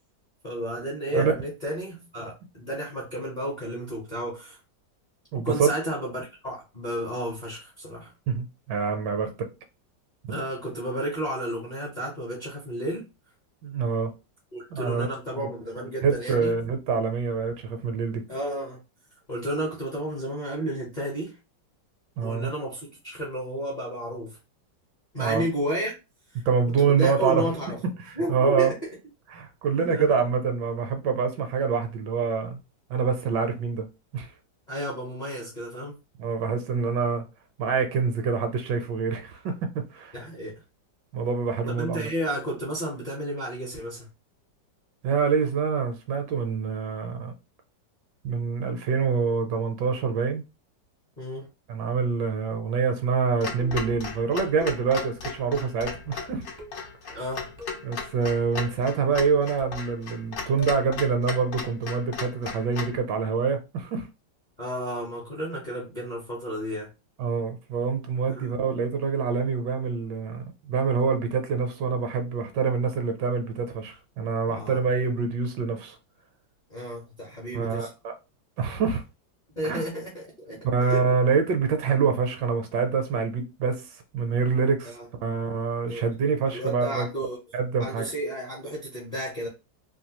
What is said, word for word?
فبعدين ايه أنا رنيت تاني، فاداني احمد كامل بقى وكلمته وبتاع. كنت واتبسطت. ساعتها ببارك له ب... اه فشخ بصراحه. يا عم يا بختك. آه كنت ببارك له على الاغنيه بتاعت ما بقتش اخاف من الليل. اه. قلت له ان انا آه، متابعه من زمان جدا هت يعني. هت عالمية ما بقتش أخاف من الليل دي. اه قلت له ان انا كنت بتابعه من زمان من قبل الهتايه دي، وان اه. انا مبسوط فشخ ان هو بقى معروف، مع اني اه. جوايا انت كنت مبدون ان هو متضايق قوي ان هو اتعرف. اتعرف. اه. كلنا كده عامة، ما بحب ابقى اسمع حاجة لوحدي، اللي هو انا بس اللي عارف مين ده. ايوه ابقى مميز كده فاهم. اه، بحس ان انا معايا كنز كده محدش شايفه غيري. ده حقيقة. الموضوع بيبقى حلو طب موت انت عامة. ايه كنت مثلا بتعمل ايه مع ليجاسي مثلا؟ يا ليس ده انا سمعته من آه، من ألفين وتمنتاشر باين. مم. كان عامل آه، اغنية اسمها اتنين بالليل، فيرالت جامد دلوقتي بس كانتش معروفة ساعتها. اه بس آه، من ساعتها بقى ايه، وانا ال- ال- التون ده عجبني، لان انا برضه كنت مودي في حتة الحزيني دي كانت على هوايا. اه ما كلنا كده بجينا الفترة دي يعني. اه، فقمت مودي بقى ولقيت الراجل عالمي وبيعمل آه، بيعمل هو البيتات لنفسه، وانا بحب بحترم الناس اللي بتعمل بيتات فشخ، انا بحترم اه اي بروديوس لنفسه. اه ده حبيبي تسلم. ف... فلقيت البيتات حلوة فشخ، انا مستعد اسمع البيت بس من غير ليركس، اه فشدني فشخ الواد ده بقى، بقيت عنده، اقدم عنده حاجة. سي عنده حتة إبداع كده.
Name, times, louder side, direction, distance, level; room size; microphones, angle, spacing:
voice 1, 0.4-4.6 5.3-8.1 10.3-13.0 14.5-16.6 18.3-18.8 19.3-21.3 22.2-24.4 25.1-25.9 26.7-27.8 28.2-28.9 29.8-30.1 34.7-36.0 40.1-40.6 41.7-44.1 51.2-51.5 57.1-57.5 64.6-66.9 68.3-68.5 74.5-74.8 76.7-77.9 79.6-81.0 84.9-85.0 85.9-86.1 86.5-87.4 87.8-89.5, right 1 dB, 40° left, 0.6 m, -32 dB
voice 2, 5.3-5.8 8.3-9.5 10.3-10.4 13.6-14.1 14.7-15.1 15.4-15.5 15.8-18.2 22.2-22.5 25.2-25.4 26.5-27.5 28.0-28.7 29.3-32.6 32.9-33.9 34.1-34.3 36.2-37.2 37.6-40.1 41.1-42.1 45.0-47.3 48.2-50.4 51.7-56.4 57.1-57.2 57.8-64.1 67.2-76.0 77.5-78.1 78.6-79.0 79.6-79.8 80.6-83.9 84.1-85.0 85.2-87.1 87.5-88.1, right 5 dB, 75° right, 1.2 m, -26 dB
Clock, 53.4-63.0, left 5 dB, 70° left, 0.9 m, -36 dB
sound 1, 53.6-54.0 54.6-55.0 55.6-55.9 56.6-56.9 57.6-57.9 58.6-58.9 59.6-59.8 60.6-60.8, equal, 20° right, 0.5 m, -42 dB
3.0 x 2.3 x 2.8 m
omnidirectional pair, 2.0 m